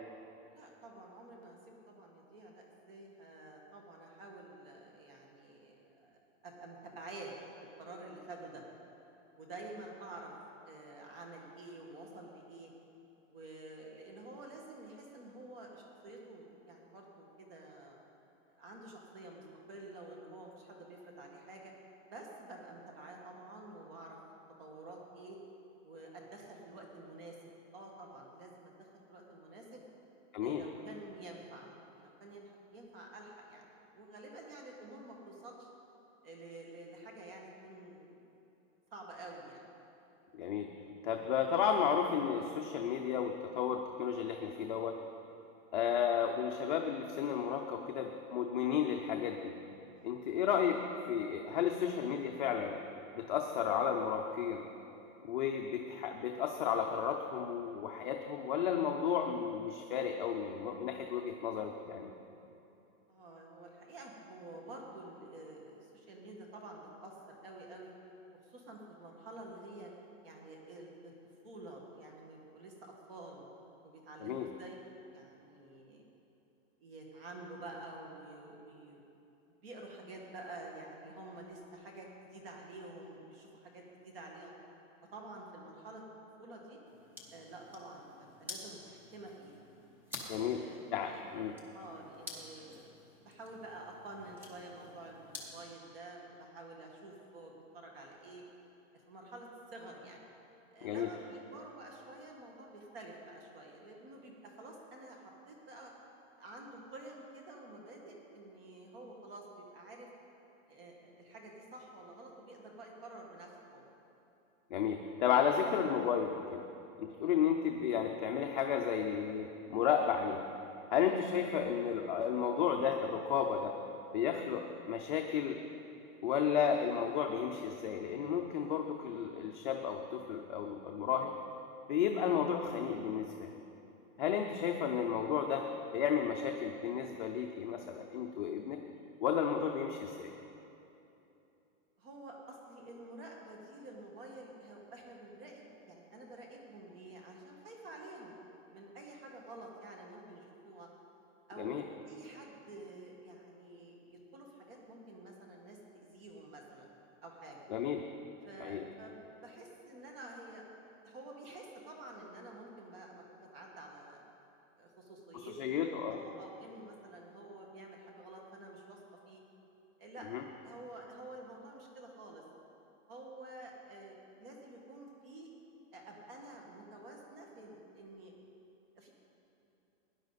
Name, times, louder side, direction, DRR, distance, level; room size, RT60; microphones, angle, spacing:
voice 1, 0.5-6.2 6.4-7.3 7.6-8.6 9.4-10.3 10.6-12.7 13.3-18.0 18.5-21.7 22.1-24.2 24.6-25.4 25.8-27.4 27.7-29.8 30.4-35.7 36.2-38.2 38.9-39.7 45.2-45.3 49.9-50.1 63.1-67.9 68.4-69.9 70.2-71.1 71.4-73.5 73.8-74.7 75.1-76.1 76.8-79.2 79.6-84.6 85.1-86.0 86.4-86.8 87.3-89.6 90.3-91.2 91.7-93.0 93.2-98.4 99.1-100.2 100.7-105.9 106.4-110.1 110.7-113.9 120.9-121.1 134.1-134.3 142.0-148.3 148.7-150.9 151.5-156.9 157.2-157.7 158.4-160.6 161.0-164.2 164.8-169.0 169.3-169.4 170.0-170.3 170.6-172.4 173.1-175.5 175.9-178.3 179.0-179.1, right 2 dB, 50° right, 0 dB, 1.9 m, -50 dB
voice 2, 40.3-40.7 41.0-45.0 45.7-49.5 50.0-50.8 51.1-52.8 53.1-54.7 55.2-62.1 74.2-74.5 90.3-90.6 90.9-91.5 100.8-101.1 114.7-116.6 117.0-120.4 120.9-123.7 124.1-125.6 126.2-131.3 131.9-133.5 134.2-138.8 139.2-140.3 151.6-151.8 157.7-158.0 158.6-158.8 165.3-166.2 170.3-170.4, left 8 dB, 40° left, 3 dB, 0.6 m, -33 dB
sound 1, 86.9-95.7, left 2 dB, 5° right, 0.7 m, -50 dB
17.0 x 10.5 x 4.1 m, 2.9 s
supercardioid pair, 170°, 38 cm